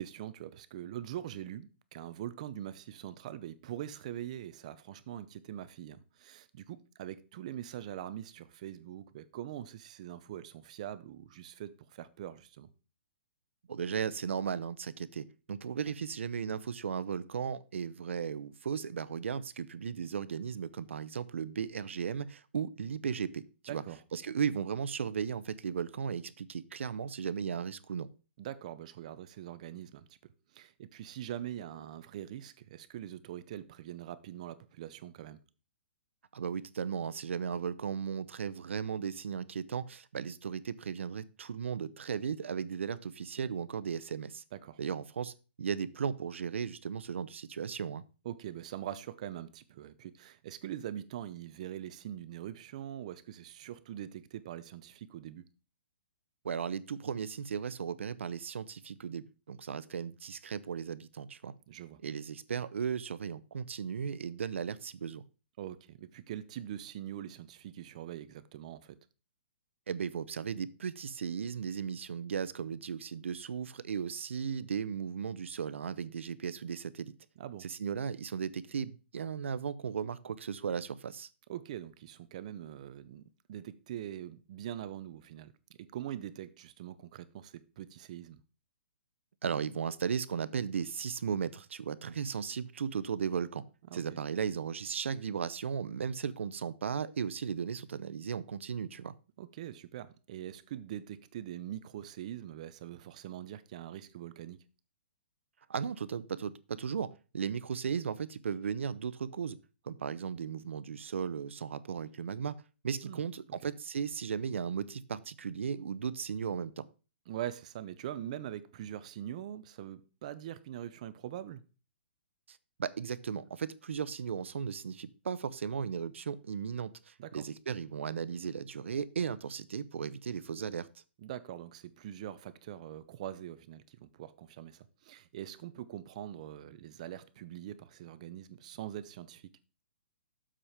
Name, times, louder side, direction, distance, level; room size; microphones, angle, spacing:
voice 1, 0.0-12.7 23.7-24.0 28.4-30.2 30.5-35.4 40.1-40.3 44.5-44.8 48.2-55.5 61.7-62.0 65.6-69.0 77.4-77.7 81.5-88.4 93.9-94.2 99.4-104.6 113.0-113.2 117.3-121.6 127.2-127.4 131.2-139.5, right 11 dB, 35° right, 0.6 m, -43 dB
voice 2, 13.7-23.4 23.7-23.8 24.1-28.1 36.3-44.4 44.8-45.3 45.6-48.0 56.4-61.5 62.0-65.2 69.9-77.1 77.6-81.3 89.4-93.6 93.9-99.1 105.7-107.1 107.3-109.6 109.9-112.5 112.8-116.8 122.5-130.9, right 7 dB, 85° right, 0.7 m, -36 dB
7.5 x 5.0 x 5.7 m
hypercardioid pair, 170°, 7 cm